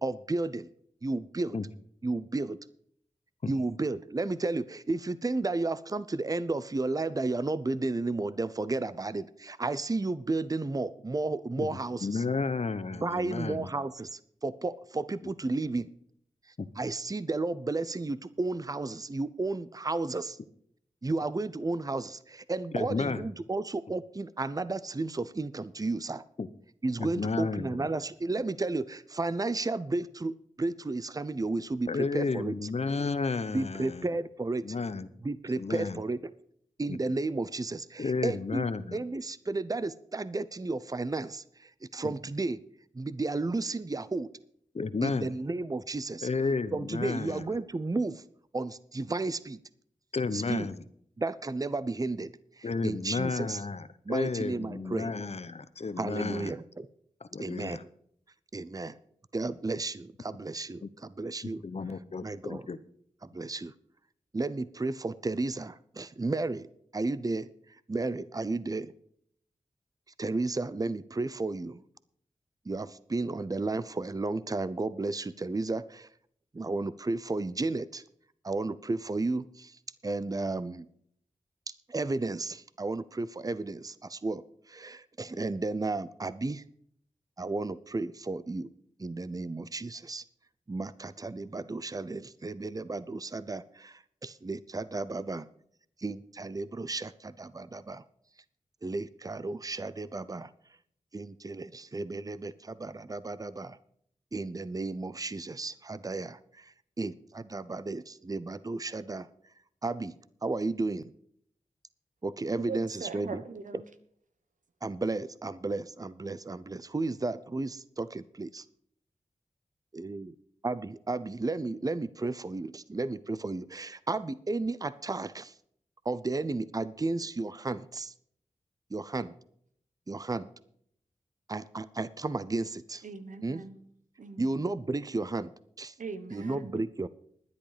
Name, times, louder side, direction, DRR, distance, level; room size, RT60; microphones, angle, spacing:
voice 1, 0.0-0.7 1.0-1.6 2.0-2.6 3.5-12.2 13.0-15.9 16.8-20.4 21.0-26.2 26.8-32.5 33.5-34.6 35.2-36.2 36.8-42.6 42.9-44.3 45.0-46.3 46.7-48.2 48.5-49.6 50.3-50.7 51.2-52.3 52.6-53.6 54.1-55.2 56.0-56.9 57.4-57.9 58.5-59.0 59.3-61.6 62.2-62.6 63.2-63.7 64.3-66.7 66.9-67.5 67.9-68.9 70.2-71.8 72.7-76.1 76.5-78.0 78.4-80.9 81.9-86.6 87.4-88.7 89.0-90.2 90.7-95.5 96.0-98.0 98.8-100.5 101.1-103.8 104.3-109.3 109.8-110.1 110.4-111.1 112.2-113.4 114.8-118.6 119.9-120.3 120.6-125.5 126.0-128.1 128.9-129.3 130.1-130.5 131.5-133.0 133.4-133.6 134.4-135.5 135.8-135.9 136.3-137.1, right 3 dB, 30° right, 16 dB, 0.7 m, -33 dB
voice 2, 12.0-13.7 16.6-16.7 22.7-23.3 26.4-26.5 27.0-27.9 31.9-34.1 34.6-35.1 35.5-36.0 36.9-37.0 38.0-39.0 42.0-42.1 44.7-45.3 46.2-47.6 50.1-50.8 52.6-56.5 57.3-57.8 60.8-60.9 61.4-62.8, left 4 dB, 55° left, 13 dB, 0.9 m, -32 dB
voice 3, 112.6-113.8 133.0-133.8 134.2-134.7 136.0-136.8, right 4 dB, 75° right, 9 dB, 1.2 m, -41 dB
11.5 x 10.0 x 5.0 m, 0.66 s
cardioid pair, 45°, 13 cm